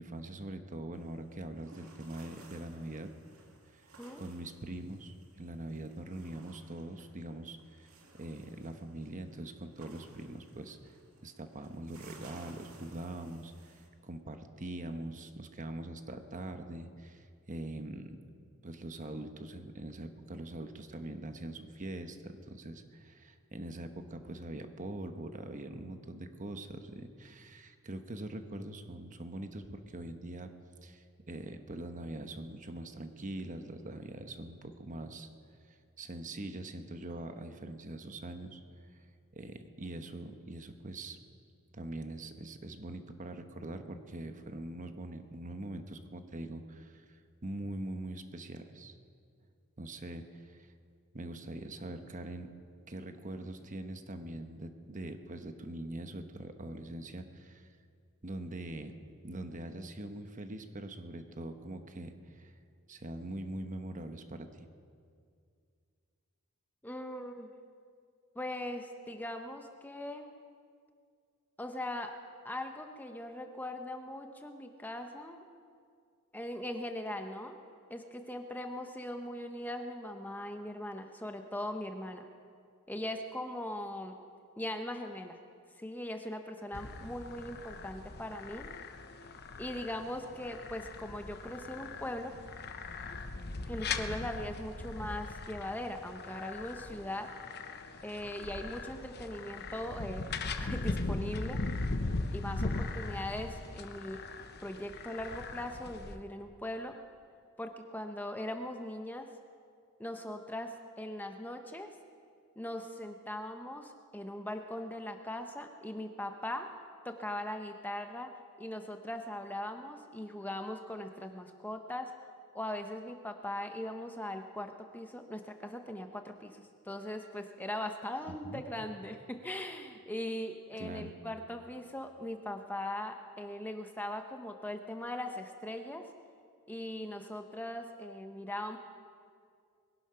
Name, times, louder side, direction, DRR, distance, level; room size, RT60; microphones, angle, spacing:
voice 1, 0.0-3.1 3.7-3.8 4.2-11.0 11.2-18.2 18.6-30.5 30.8-35.3 35.7-38.6 39.3-41.2 41.7-48.9 49.8-50.7 51.1-52.5 52.9-57.7 58.2-58.9 59.2-62.5 62.9-64.7 128.4-128.6 130.8-131.1, right 1 dB, 35° right, 7 dB, 1.0 m, -43 dB
sound 1, 0.9-13.9, right 2 dB, 75° right, 2.4 m, -58 dB
voice 2, 66.8-67.5 68.4-70.3 71.6-72.1 72.4-75.4 76.3-77.6 77.9-82.3 82.9-84.1 84.6-85.4 85.8-88.7 89.6-92.3 93.7-97.3 98.0-100.2 100.6-101.6 102.3-104.2 104.6-107.0 107.6-109.3 110.0-111.9 112.6-116.7 117.0-118.3 118.6-122.1 122.5-136.1 136.7-138.8, left 1 dB, 10° left, 5 dB, 0.8 m, -40 dB
sound 2, 86.7-106.2, left 3 dB, 50° left, 0.9 m, -39 dB
21.5 x 11.5 x 5.7 m, 2.2 s
head